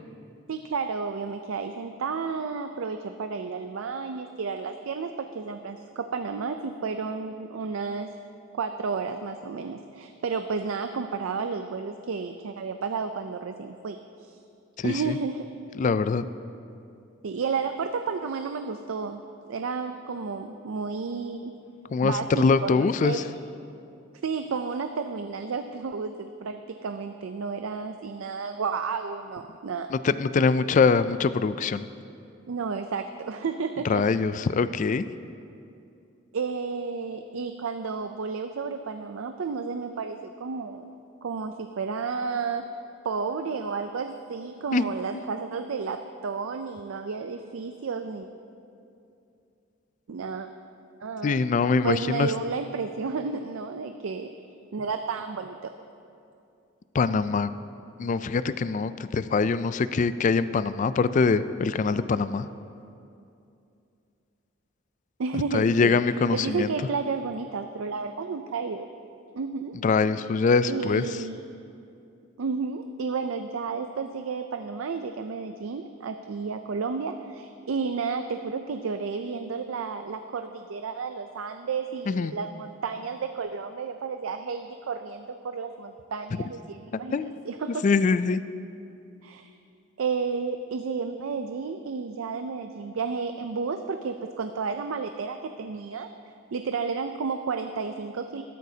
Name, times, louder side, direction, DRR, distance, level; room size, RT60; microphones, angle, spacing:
voice 1, 0.5-8.1 8.5-14.4 14.8-15.5 17.2-19.2 19.5-21.6 22.0-23.2 24.2-29.9 32.5-34.0 36.3-40.8 41.2-42.7 43.0-48.3 50.1-50.5 51.0-51.4 51.8-54.3 54.7-55.8 65.2-66.0 66.3-68.9 69.4-69.8 70.7-71.4 72.4-87.8 89.2-89.5 90.0-96.1 96.5-98.4, right 5 dB, 90° right, 7 dB, 0.4 m, -32 dB
voice 2, 14.8-15.2 15.8-16.3 21.9-23.2 29.9-31.9 33.8-35.0 44.7-44.8 51.2-52.3 56.9-57.5 58.0-62.5 65.5-66.7 69.8-71.1 82.1-82.3 87.1-87.4 87.8-88.4, left 4 dB, 40° left, 14 dB, 0.3 m, -23 dB
15.0 x 13.0 x 2.8 m, 2.6 s
head